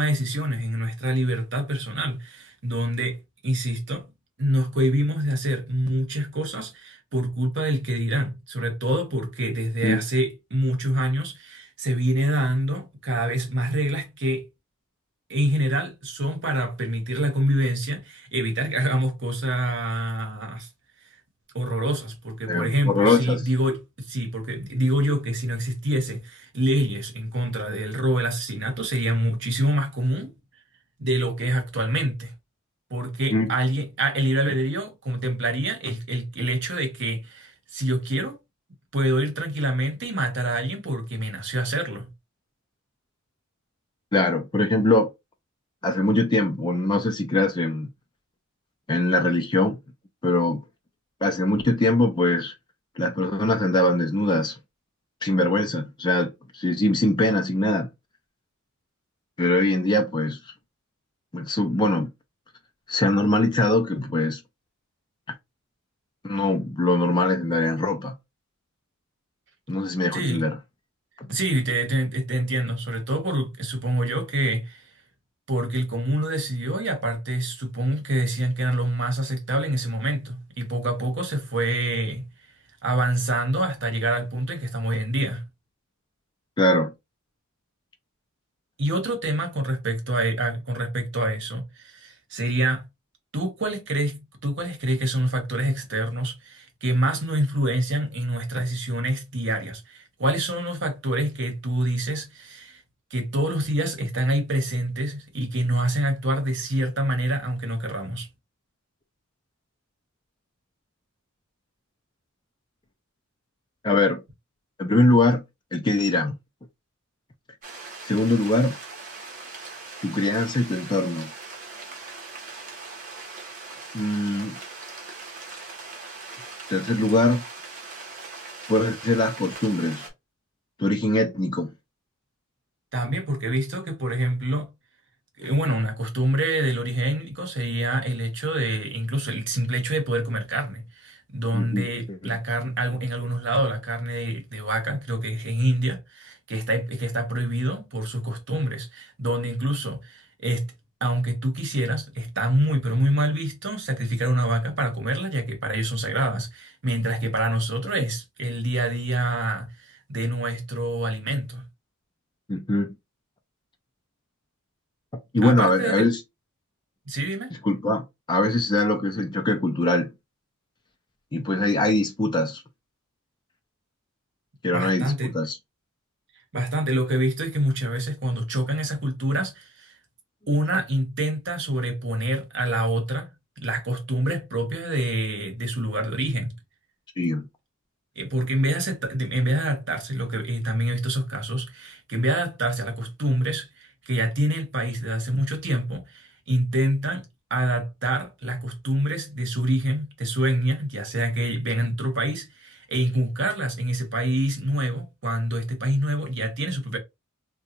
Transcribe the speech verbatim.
decisiones, en nuestra libertad personal, donde, insisto, nos cohibimos de hacer muchas cosas por culpa del que dirán, sobre todo porque desde hace muchos años se viene dando cada vez más reglas que en general son para permitir la convivencia, evitar que hagamos cosas horrorosas, porque por Eh, ejemplo, si horrorosas. digo, sí, porque digo yo que si no existiese leyes en contra del robo y el asesinato, sería muchísimo más común de lo que es actualmente, porque Mm, alguien, a- el libre albedrío contemplaría el, el- el hecho de que si yo quiero, puedo ir tranquilamente y matar a alguien porque me nació hacerlo. claro, por ejemplo, hace mucho tiempo, no sé si creas en, en la religión, pero hace mucho tiempo, pues, las personas andaban desnudas, sin vergüenza, o sea, sin, sin, sin pena, sin nada. Pero hoy en día, pues, su- bueno, se ha normalizado que, pues, no, lo normal es andar en ropa. No sé si me dejo Sí, entender. sí, te, te- te entiendo, sobre todo porque supongo yo que porque el común lo decidió y aparte supongo que decían que era lo más aceptable en ese momento. Y poco a poco se fue avanzando hasta llegar al punto en que estamos hoy en día. Claro. Y otro tema con respecto a, e- a- con respecto a eso sería, ¿tú cuáles crees, tú cuáles crees que son los factores externos que más nos influencian en nuestras decisiones diarias? ¿Cuáles son los factores que tú dices que todos los días están ahí presentes y que nos hacen actuar de cierta manera aunque no querramos? A ver, en primer lugar, el qué dirán. Segundo lugar, tu crianza y tu entorno. Mm, tercer lugar, pueden ser las costumbres, tu origen étnico. También porque he visto que, por ejemplo, eh, bueno, una costumbre del origen étnico sería el hecho de, incluso el simple hecho de poder comer carne, Ujú, donde la carne, en algunos lados la carne de, de vaca, creo que es en India, que está, que está prohibido por sus costumbres, donde incluso, este, aunque tú quisieras, está muy, pero muy mal visto sacrificar una vaca para comerla, ya que para ellos son sagradas, mientras que para nosotros es el día a día de nuestro alimento. ujú. Y bueno, a Aparte ver, a de... veces, Sí, dime. disculpa, a veces se da lo que es el choque cultural y pues hay, hay disputas, pero no hay Bastante, disputas. bastante. Lo que he visto es que muchas veces cuando chocan esas culturas, una intenta sobreponer a la otra las costumbres propias de, de su lugar de origen. Sí, Eh, Porque en vez de, acepta- de- en vez de adaptarse, lo que eh, también he visto esos casos, que en vez de adaptarse a las costumbres que ya tiene el país desde hace mucho tiempo, intentan adaptar las costumbres de su origen, de su etnia, ya sea que vengan de otro país, e inculcarlas en ese país nuevo, cuando este país nuevo ya tiene su propia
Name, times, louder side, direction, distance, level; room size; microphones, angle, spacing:
voice 1, 0.0-3.2 3.4-4.1 4.4-14.5 15.3-20.7 21.5-30.3 31.0-32.3 32.9-38.4 38.9-42.1 70.1-70.4 71.3-74.8 75.5-82.3 82.8-85.4 88.8-92.9 93.3-102.8 103.1-108.3 132.9-134.7 135.4-150.7 151.0-161.6 165.4-166.0 167.1-167.5 174.7-175.3 176.5-179.9 180.5-186.5 188.2-193.7 194.1-207.0, right 1 dB, 60° right, 1.1 m, -26 dB
voice 2, 22.5-23.4 33.3-33.5 44.1-45.1 45.8-47.9 48.9-49.8 50.2-50.6 51.2-52.5 53.0-54.6 55.2-57.9 59.4-60.4 61.3-62.1 62.9-64.4 66.2-68.1 69.7-70.6 71.2-71.3 86.6-86.9 113.8-114.2 114.8-115.4 115.7-116.4 118.0-118.7 120.0-121.3 123.9-124.6 126.7-127.4 128.7-130.1 130.8-131.7 141.5-142.2 162.5-163.0 165.3-166.2 167.6-170.1 171.3-172.6 174.6-175.6 187.2-187.5, left 2 dB, 20° left, 0.5 m, -22 dB
sound 1, 117.6-130.1, right 3 dB, 40° right, 1.1 m, -40 dB
3.8 x 2.3 x 2.9 m
head